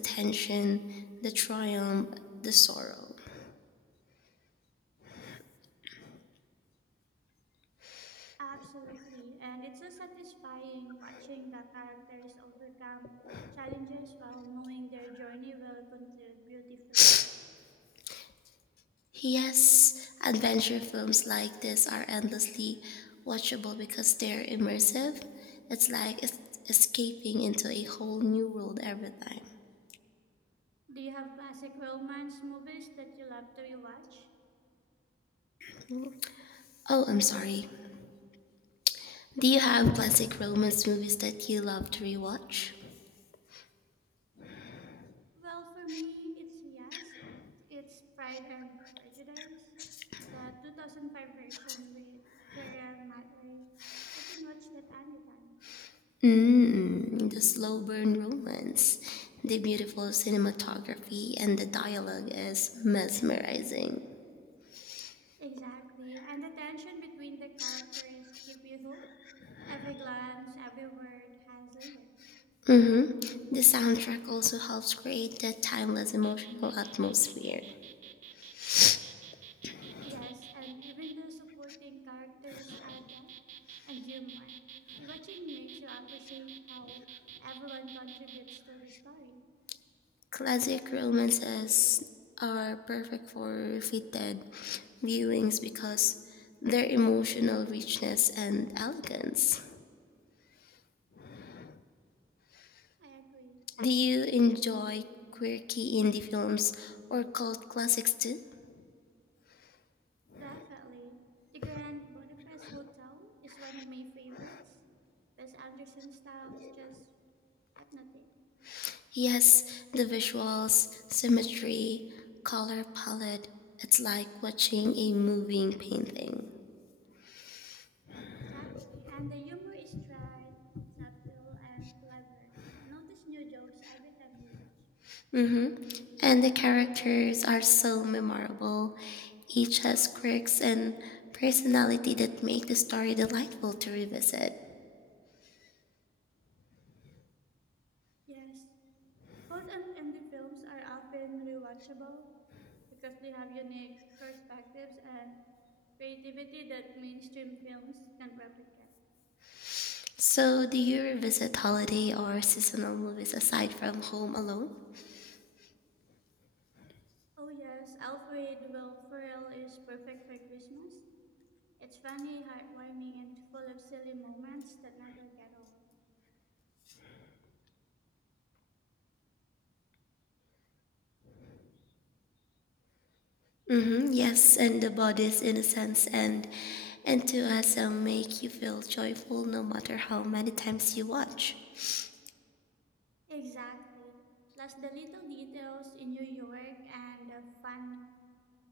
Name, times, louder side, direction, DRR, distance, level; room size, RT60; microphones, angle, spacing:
voice 1, 0.0-2.1 2.4-3.5 5.0-5.4 5.8-6.2 7.8-8.3 13.3-13.6 16.9-17.3 18.1-18.3 19.1-26.3 26.6-29.4 35.6-36.6 36.9-38.1 38.9-42.9 43.5-43.6 44.4-45.1 46.9-47.5 49.4-49.5 49.8-50.4 51.7-51.8 52.5-52.8 53.8-54.4 55.6-55.9 56.2-64.0 64.7-65.1 67.6-68.0 68.3-68.5 69.4-69.8 71.8-71.9 72.7-77.6 78.4-79.0 79.6-80.2 82.5-82.9 84.9-85.1 90.3-92.0 92.4-96.2 96.6-99.8 101.2-101.8 103.8-105.0 105.3-108.4 110.3-110.6 112.6-112.8 114.4-114.6 116.5-116.7 118.6-123.4 123.9-126.5 127.3-128.8 130.2-130.3 130.8-131.1 131.8-131.9 132.6-132.9 134.5-134.6 135.1-144.5 149.3-149.5 159.5-164.7 165.0-165.4 177.0-177.2 181.4-181.6 183.7-192.1, left 7 dB, 55° left, 15 dB, 0.3 m, -30 dB
voice 2, 8.4-13.1 13.6-17.1 30.9-34.3 45.4-47.1 47.7-49.7 50.3-52.2 52.5-53.6 54.1-55.5 65.4-69.0 69.7-72.1 80.0-83.3 83.8-84.6 85.0-87.0 87.4-89.4 103.0-103.6 110.4-114.8 115.4-117.1 117.7-118.2 128.5-130.5 131.0-132.5 132.8-134.6 148.3-148.6 149.5-152.3 153.0-155.4 156.0-158.9 167.4-171.0 171.8-175.8 193.3-194.2 194.5-198.0, right 3 dB, 75° right, 10 dB, 0.7 m, -46 dB
sound 1, 76.1-81.2 82.4-88.6, right 10 dB, 45° right, 0.3 m, -50 dB
17.0 x 7.1 x 5.1 m, 2.4 s
head